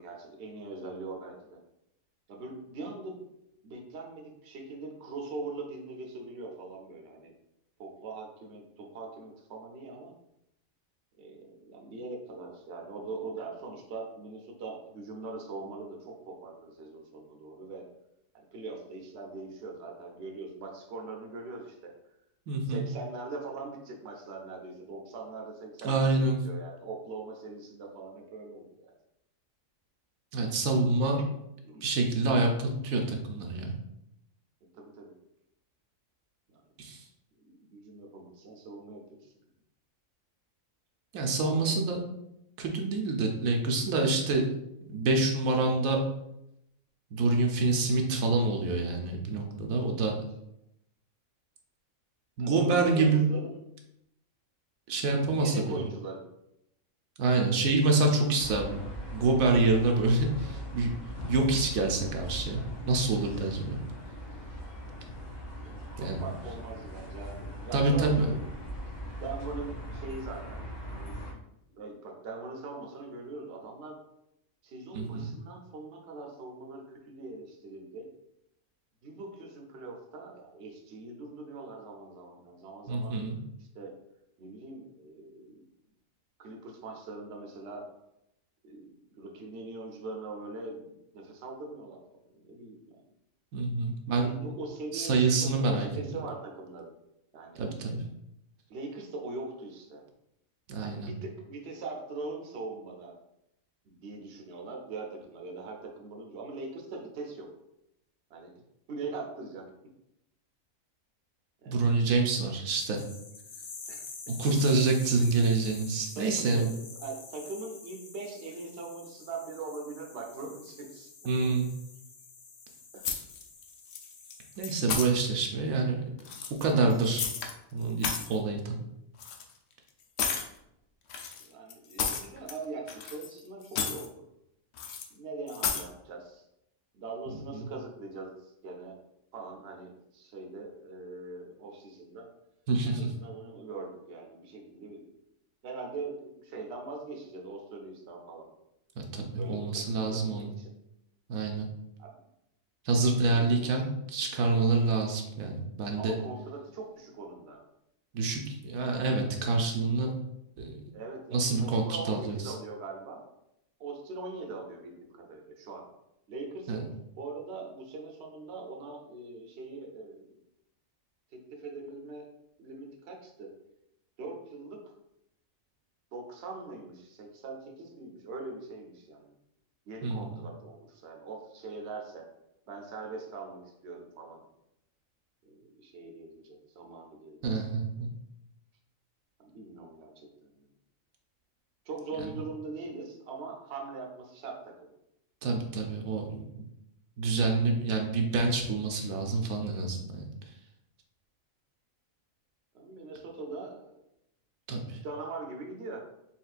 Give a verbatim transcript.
Gerçekten en iyi özelliği o belki de. Ya böyle bir anda beklenmedik bir şekilde bir crossover'la birini geçebiliyor falan böyle hani. Topla hakimiyet, top hakimiyeti falan iyi ama e, yani bir yere kadar yani o da o da sonuçta Minnesota hücumları savunmaları da çok toparladı sezon sonuna doğru ve yani playoff'ta işler değişiyor zaten görüyoruz. Maç skorlarını görüyoruz işte. seksenlerde falan bitecek maçlar neredeyse. doksanlarda seksenlerde bitiyor yani. Oklahoma serisinde falan hep öyle oldu yani. Yani savunma bir şekilde ayakta tutuyor takımları ya. E, tabii tabii. Yani, hücum yapamazsan savunma yapıyorsun. Yani savunması da kötü değildi Lakers'ın da işte beş numaranda Dorian Finney-Smith falan oluyor yani bir noktada. O da Gober gibi şey yapamasa bile. Aynen. Şeyi mesela çok isterdim. Gober yerine böyle bir yok hiç gelse karşıya. Nasıl olurdu acaba? Yani. Tabii tabii. Denver'ın şeyi zaten. Bak Denver'ın savunmasını görüyoruz. Adamlar sezon başından sonuna kadar savunmaları kötü diye eleştirildi. Bir bakıyorsun playoff'ta ya S G'yi durduruyorlar zaman zaman. Yani zaman zaman işte ne bileyim e, Clippers maçlarında mesela e, rakibin en iyi oyuncularına böyle nefes aldırmıyorlar falan. Ne bileyim yani. Hı hı. Ben yani o sayısını merak ediyorum. Var takımların. Yani tabii tabii. Lakers'ta o yoktu işte. Aynen. Bir tık vitesi arttıralım savunmada diye düşünüyorlar diğer takımlar ya da her takım bunu diyor ama Lakers'ta vites yok. Hani ne arttıracaksın? Bronny James var işte. O kurtaracak sizin geleceğiniz. Neyse. Yani takımın ilk beş en iyi savunmacısından biri olabilir bak Bronny James. Hmm. Neyse bu eşleşme yani bu kadardır bunun ilk olayından. Yani daha yaklaşık açısından çok iyi oldu. Nereye hamle yapacağız? Dallas'ı nasıl kazıklayacağız gene falan hani şeyde e, off-season'da. Onu gördük yani bir şekilde herhalde şeyden vazgeçeceğiz Austin Reeves'ten falan. Ha, tabii böyle olması lazım onun. Için. Aynen. Abi. Hazır değerliyken çıkarmaları lazım yani. Ben ama de kontratı çok düşük onun da. Düşük. Ya evet karşılığını evet, nasıl bir kontrat alacağız? Alıyor galiba. Austin on yedi alıyor bildiğim kadarıyla şu an. Lakers'ın evet. Bu arada bu sene sonunda ona e, şeyi e, teklif edebilme limiti kaçtı? dört yıllık doksan mıymış? seksen sekiz miymiş? Öyle bir şeymiş yani. Yeni hmm. kontrat olursa yani. O şey derse ben serbest kalmak istiyorum falan. Bir şey gelince, zamanı gelince. Bilmiyorum gerçekten. Çok zor bir durumda değiliz ama hamle yapması şart takım. Tabii tabii o düzenli yani bir bench bulması lazım falan en azından. Yani. Minnesota'da tabii. Canavar gibi gidiyor.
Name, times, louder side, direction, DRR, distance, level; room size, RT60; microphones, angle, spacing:
voice 1, 0.0-1.6 2.3-3.4 3.6-7.3 7.8-10.1 11.2-17.8 18.3-21.9 22.6-28.9 31.7-31.9 34.7-35.1 37.4-39.3 41.4-41.8 50.0-50.2 52.4-53.6 55.1-56.2 65.6-68.4 69.2-71.2 71.7-74.0 74.6-78.1 79.0-83.2 83.7-83.9 84.4-85.6 86.4-87.9 88.6-92.0 92.4-93.0 94.2-96.9 97.3-97.6 98.7-100.0 100.8-103.1 103.8-107.5 108.3-108.5 108.9-109.7 111.6-112.0 113.9-114.0 116.2-121.1 122.9-123.2 131.4-134.1 135.1-136.4 136.9-138.9 139.3-142.3 142.8-145.1 145.6-148.5 149.3-150.7 152.0-152.1 153.1-153.7 156.0-157.6 160.9-163.2 163.8-165.9 166.3-166.9 167.2-170.3 171.3-172.3 172.6-173.5 174.2-174.9 176.1-179.3 179.9-182.2 182.7-184.4 185.5-187.6 189.4-190.7 191.9-194.7 202.7-203.9 205.0-206.0, right 3 dB, 60° right, 1 dB, 0.9 m, -42 dB
voice 2, 22.5-22.9 25.8-26.4 30.3-31.2 31.8-33.7 36.8-37.0 41.1-42.0 42.6-44.4 44.8-46.0 47.1-50.2 52.4-53.3 54.9-55.8 57.2-58.8 59.1-60.9 61.3-63.8 66.0-66.2 67.7-68.3 74.9-75.3 82.9-83.4 93.5-94.6 94.9-95.9 97.6-98.0 100.7-101.1 111.7-113.0 114.3-116.7 121.3-121.7 124.6-126.0 126.6-127.3 127.7-128.8 137.5-137.6 142.7-143.0 149.0-150.5 151.3-151.7 152.9-156.1 158.1-160.1 160.6-160.7 161.3-162.5 166.7-166.8 180.0-180.4 187.4-188.1 192.2-192.3 195.4-196.6 197.2-200.3 204.7-205.0, right 3 dB, 85° right, 2 dB, 1.1 m, -27 dB
sound 1, 58.4-71.3, equal, 35° left, 0.9 m, -40 dB
sound 2, 112.8-125.1, left 4 dB, 85° left, 1.2 m, -48 dB
sound 3, 123.0-123.6 123.9-124.3 124.6-125.1 126.2-127.5 127.8-128.3 129.2-129.4 130.2-130.5 131.1-132.6 132.9-133.4 133.6-134.1 134.8-135.0 135.5-135.9, left 6 dB, 65° left, 0.7 m, -33 dB
4.4 x 3.6 x 2.4 m, 0.82 s
omnidirectional pair, 1.4 m